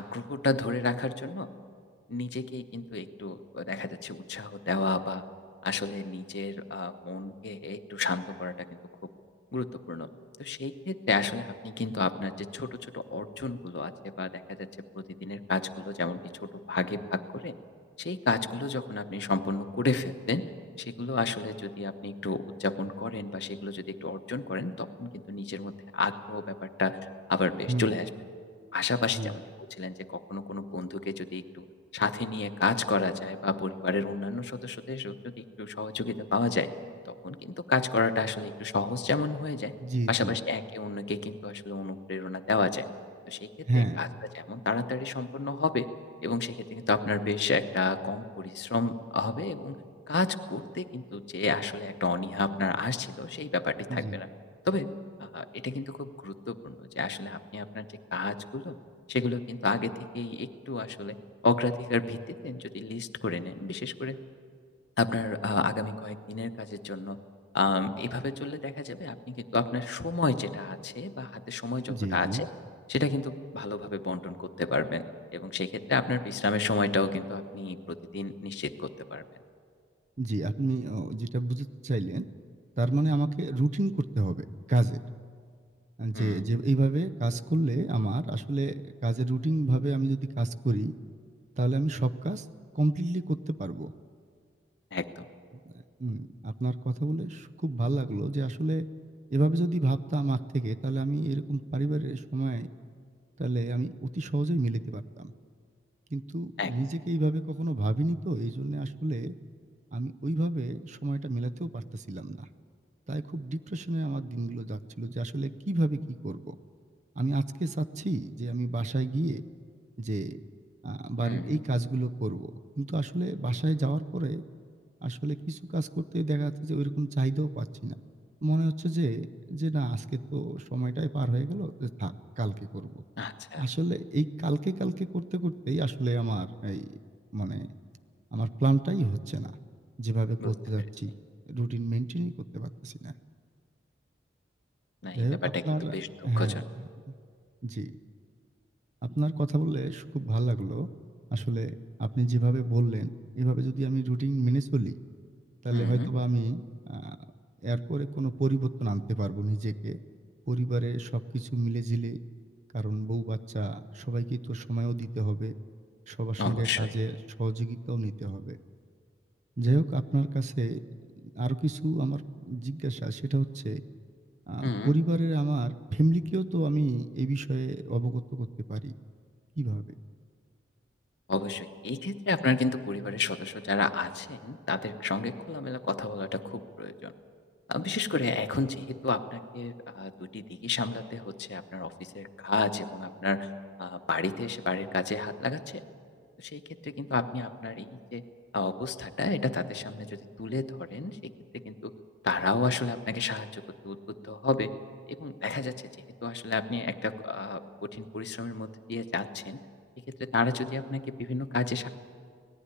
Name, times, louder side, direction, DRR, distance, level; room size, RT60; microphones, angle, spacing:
voice 1, 0.0-1.5 2.1-5.2 5.6-8.5 9.5-10.1 10.4-14.7 14.9-17.5 18.0-20.5 20.8-27.0 27.3-28.1 28.7-29.4 29.7-31.6 31.9-36.7 37.0-39.7 40.1-42.9 43.3-44.1 44.3-45.9 46.2-49.8 50.1-54.3 54.6-54.9 55.2-58.8 59.1-61.2 61.4-64.2 65.0-67.2 67.5-72.5 72.9-75.0 75.3-79.2 86.1-86.4 94.9-95.3 106.6-106.7 121.2-121.6 133.2-133.6 140.4-140.5 145.0-145.3 145.5-145.6 145.9-146.1 146.3-146.6 155.7-156.1 166.4-166.9 174.6-175.0 181.3-187.1 187.7-193.5 193.8-195.8 196.4-198.2 198.5-200.1 200.4-201.3 201.6-201.9 202.2-204.0 204.2-204.7 205.1-205.9 206.2-209.6 210.3-211.9, left 3 dB, 65° left, 10 dB, 0.8 m, -31 dB
voice 2, 39.8-40.4 43.7-44.0 53.9-54.2 71.9-72.5 80.2-82.3 82.8-85.0 86.0-88.7 89.0-90.9 91.6-92.4 92.7-93.9 95.5-95.7 96.0-98.9 99.3-102.7 103.4-105.3 106.1-109.3 109.9-112.5 113.1-116.6 117.2-119.4 120.0-120.4 120.8-122.5 122.8-124.4 125.0-127.9 128.4-133.0 133.6-136.9 137.3-137.7 138.3-139.5 140.0-141.1 141.5-143.1 145.1-145.4 145.6-145.9 146.2-146.6 147.1-147.2 147.6-147.9 149.0-150.9 151.3-153.1 153.3-155.0 155.6-157.2 157.6-160.0 160.5-162.2 162.7-165.5 166.1-168.6 169.6-170.8 171.4-173.8 174.5-178.9 179.6-179.8, right 2 dB, 40° right, 13 dB, 0.6 m, -29 dB
18.5 x 14.5 x 9.8 m, 2.1 s
head